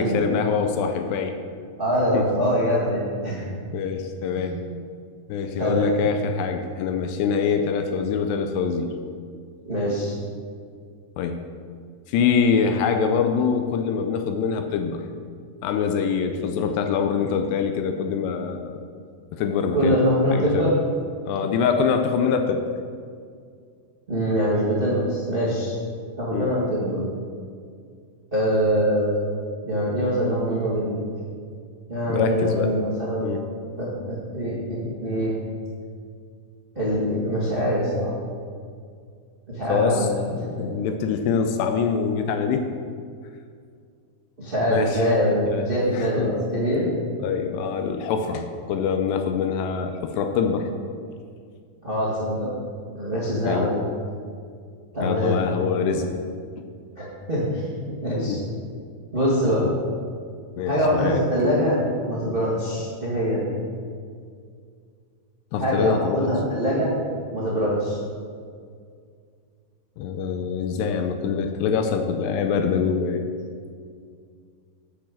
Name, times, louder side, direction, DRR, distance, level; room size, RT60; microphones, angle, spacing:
voice 1, 0.0-1.4 2.1-2.3 3.7-4.6 5.3-8.9 11.2-11.4 12.1-15.0 15.6-18.8 19.3-20.0 20.3-20.7 21.3-22.6 26.3-26.6 32.1-32.7 33.2-33.4 39.7-40.1 40.4-42.8 44.7-45.0 45.5-45.7 45.9-46.3 47.2-50.7 53.5-53.7 55.0-56.1 58.3-58.4 59.6-59.7 60.6-61.2 65.5-66.3 70.0-73.3, left 6 dB, 80° left, 6 dB, 2.7 m, -24 dB
voice 2, 1.8-3.4 4.3-4.5 5.6-6.0 9.6-10.1 19.7-20.7 24.1-25.7 26.2-27.0 28.3-29.1 29.6-30.9 31.9-33.3 33.8-35.3 36.7-38.1 39.5-40.1 40.6-40.7 44.4-46.8 51.8-52.5 52.9-53.8 54.9-55.4 56.0-56.1 56.9-57.6 58.0-58.4 59.1-59.6 60.6-61.8 62.1-63.4 65.6-66.0 66.3-66.9 67.3-68.0, equal, 70° right, -6 dB, 0.5 m, -23 dB
9.0 x 7.3 x 7.3 m, 2.2 s
omnidirectional pair, 4.9 m